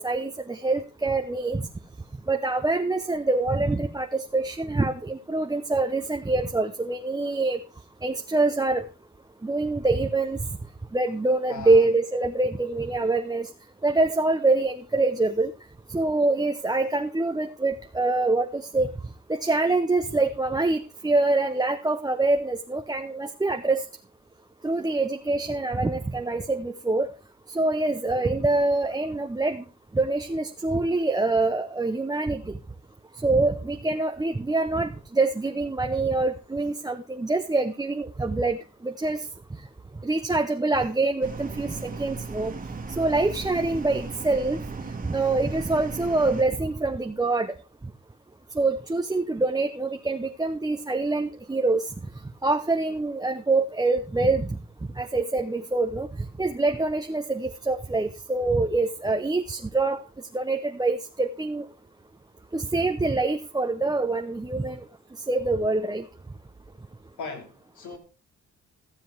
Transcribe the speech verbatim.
size and the healthcare needs, but the awareness and the voluntary participation have improved in some recent years also. Many youngsters are doing the events, blood donor day, they celebrating many awareness. That is all very encourageable. So yes, I conclude with with uh, what to say. The challenges like height, fear, and lack of awareness, no, can must be addressed through the education and awareness can I said before. So yes, uh, in the end, no, blood donation is truly uh, a humanity. So we cannot we, we are not just giving money or doing something, just we are giving a blood which is rechargeable again within few seconds, no. So life sharing by itself, uh, it is also a blessing from the god. So choosing to donate, no, we can become the silent heroes, offering and hope, health, wealth. As I said before, no, yes, blood donation is a gift of life. So yes, uh, each drop is donated by stepping to save the life for the one human to save the world, right? Fine. So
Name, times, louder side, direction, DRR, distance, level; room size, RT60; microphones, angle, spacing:
voice 1, 0.0-1.6 2.3-7.6 8.0-8.8 9.4-10.4 10.9-13.5 13.8-15.5 15.9-18.9 19.3-23.8 24.6-27.1 27.5-29.6 29.9-32.5 33.2-38.6 38.8-39.2 40.0-42.5 43.0-44.6 45.1-47.5 48.6-51.8 52.4-54.6 55.0-56.1 56.4-60.0 60.3-61.6 62.5-64.8 65.3-66.0, right 2 dB, 15° right, 4 dB, 0.8 m, -25 dB
voice 2, 11.5-11.8 67.2-68.0, left 4 dB, 80° left, 4 dB, 3.2 m, -38 dB
sound 1, 41.2-46.4, right 4 dB, 30° right, 1.7 m, -36 dB
14.5 x 7.6 x 4.6 m, 0.32 s
cardioid pair, 100°, 30 cm